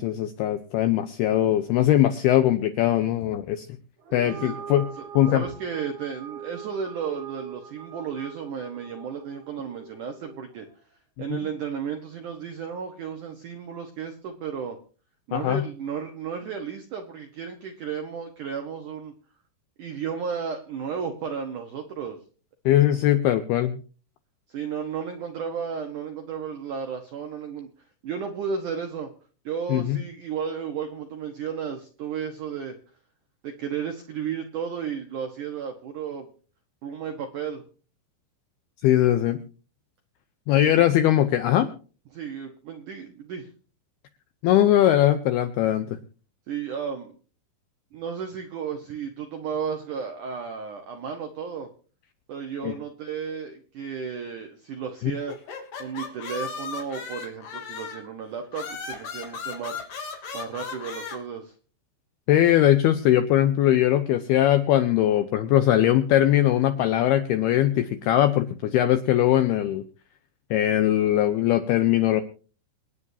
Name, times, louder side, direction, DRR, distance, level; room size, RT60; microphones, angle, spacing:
voice 1, 0.0-3.7 4.1-4.9 5.1-5.5 11.3-11.4 15.3-15.6 22.7-23.8 29.7-30.0 38.8-39.4 40.5-41.7 44.4-46.0 52.6-52.7 55.0-55.1 62.3-69.8 70.5-72.2, left 12 dB, 85° left, 9 dB, 2.3 m, -21 dB
Wolf Howl, 4.0-10.6, right 7 dB, 60° right, 2.2 m, -42 dB
voice 2, 4.2-4.6 5.0-5.1 5.3-10.7 11.2-14.8 15.3-19.1 19.8-22.2 24.5-27.7 28.0-29.1 29.4-32.8 33.4-36.3 36.8-37.6 40.6-40.9 42.1-43.5 46.5-47.1 47.9-51.7 52.3-55.4 55.8-59.8 60.3-61.5, right 7 dB, 80° right, 5 dB, 1.8 m, -33 dB
sound 1, 55.3-58.1 58.5-61.2, left 5 dB, 50° left, 4.2 m, -36 dB
27.5 x 9.7 x 2.7 m, 0.38 s
omnidirectional pair, 5.4 m